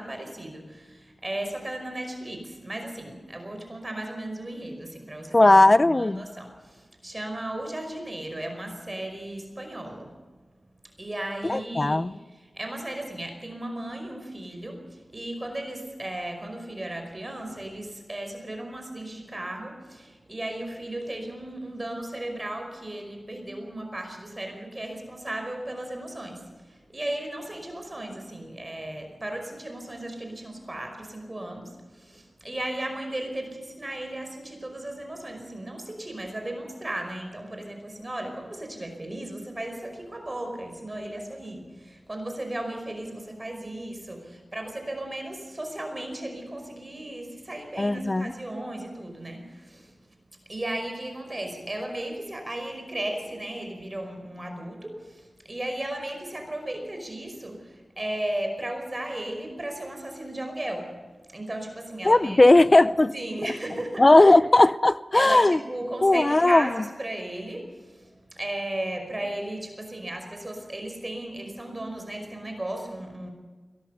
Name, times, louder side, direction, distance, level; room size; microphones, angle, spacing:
voice 1, 0.0-10.1 11.0-12.0 12.3-49.9 50.5-60.9 61.3-62.4 63.1-64.4 65.1-73.3, right 1 dB, 30° right, 5.3 m, -35 dB
voice 2, 5.3-6.2 11.4-12.1 47.8-48.3 62.0-63.1 64.0-65.6 66.0-66.7, left 2 dB, 35° left, 0.6 m, -17 dB
22.5 x 18.5 x 6.9 m
wide cardioid pair, 60°, 0 cm